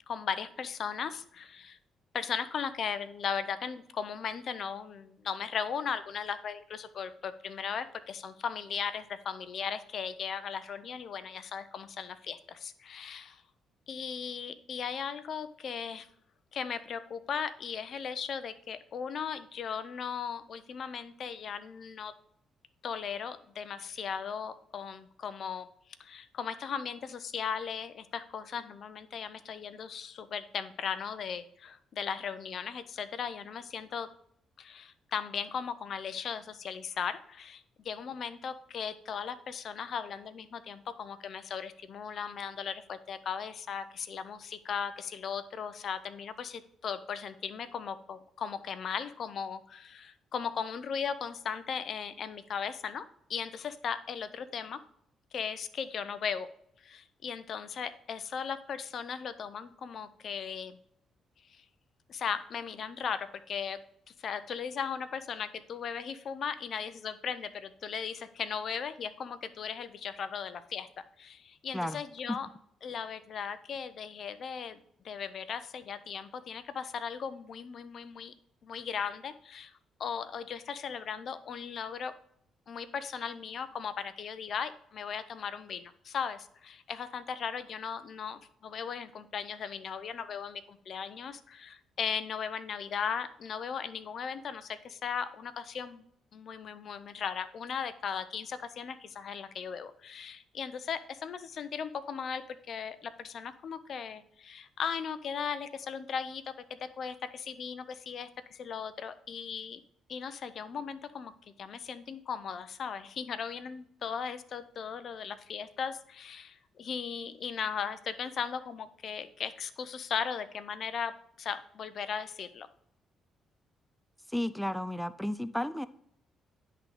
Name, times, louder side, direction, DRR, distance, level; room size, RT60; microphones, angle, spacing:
voice 1, 0.1-1.8 2.1-13.4 13.9-16.1 16.5-22.1 22.8-25.7 26.0-34.1 34.6-54.8 55.3-56.5 56.8-60.8 61.5-61.6 62.1-63.8 64.2-72.5 72.8-74.8 75.0-78.3 78.6-79.7 80.0-82.1 82.7-96.0 96.3-109.8 110.1-111.3 111.6-122.7, left 7 dB, 60° left, 13 dB, 0.6 m, -37 dB
voice 2, 124.3-125.9, left 1 dB, 5° left, 12 dB, 0.4 m, -33 dB
10.0 x 3.9 x 4.8 m, 0.69 s
cardioid pair, 90°, 0 cm